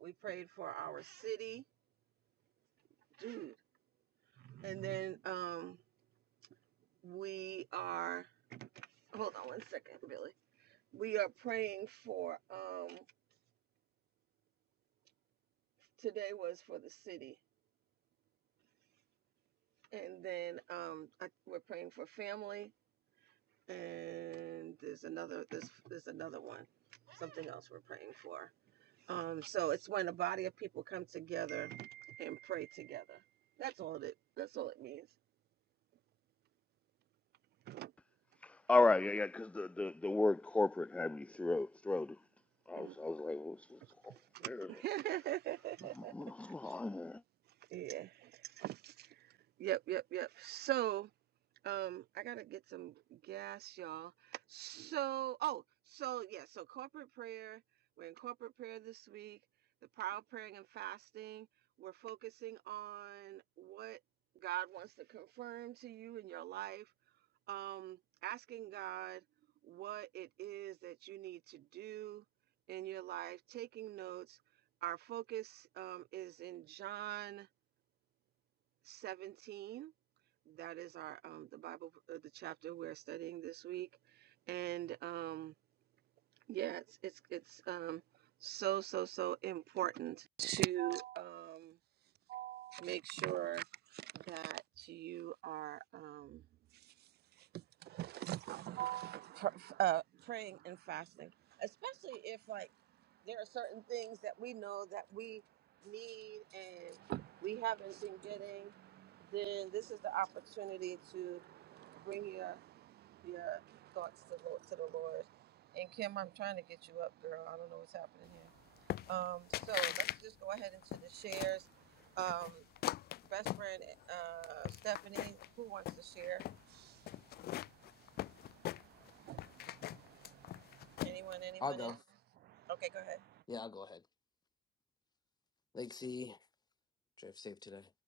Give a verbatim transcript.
We prayed for our city. Dude. And then um, we are, hold on one second, Billy. We are praying for, um, today was for the city. And then um, I, we're praying for family. And there's another, there's, there's another one, something else we're praying for. Um, so it's when a body of people come together and pray together. That's all it, that's all it means. All right, yeah, yeah, because the, the, the word corporate had me throw, thrown. I was, I was like, what's, what's corporate? Yeah. Yep, yep, yep. So, um, I gotta get some gas, y'all. So, oh, so yeah, so corporate prayer. We're in corporate prayer this week. The power of praying and fasting. We're focusing on what God wants to confirm to you in your life. Um, asking God what it is that you need to do in your life. Taking notes. Our focus um, is in John seventeen. That is our um, the Bible, uh, the chapter we're studying this week, and um, yeah, it's it's it's um, so so so important to um, make sure that you are um, pr- uh, praying and fasting, especially if like there are certain things that we know that we need and we haven't been getting. Then this is the opportunity to bring your your thoughts to Lord, to the Lord. And Kim, I'm trying to get you up, girl. I don't know what's happening here. Um, so let's just go ahead into the shares. Um, best friend uh, Stephanie, who wants to share? Anyone? Anyone? I'll go. Else? Okay, go ahead. Yeah, I'll go ahead. Lexi, drive safe today.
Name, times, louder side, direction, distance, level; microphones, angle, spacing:
voice 1, 0.0-1.6 3.2-3.6 4.4-5.8 7.0-10.3 10.6-13.1 16.0-17.4 19.9-22.7 23.2-23.3 23.7-26.7 27.1-33.2 33.6-35.1 37.7-37.9 42.8-43.0 43.8-46.1 46.6-46.8 47.7-51.1 51.6-57.6 58.0-59.4 60.0-61.5 61.8-64.0 64.3-66.9 67.5-69.2 69.6-72.2 72.7-74.4 74.8-77.5 78.8-79.9 80.5-85.5 86.5-91.8 92.3-96.4 96.7-122.9 123.2-132.0 132.4-133.4, right 14 dB, 70° right, 4.4 m, -43 dB
voice 2, 38.4-42.2 42.7-43.6 46.2-47.2, left 2 dB, 5° left, 0.5 m, -34 dB
sound 1, 118.9-119.3 119.5-120.2 120.5-121.6 122.2-124.1 124.4-125.5 125.8-126.6 127.1-129.1 129.4-131.3, left 13 dB, 65° left, 2.9 m, -41 dB
voice 3, 131.6-132.0 133.5-134.0 135.7-136.4 137.2-137.9, left 4 dB, 25° left, 5.2 m, -43 dB
cardioid pair, 110°, 17 cm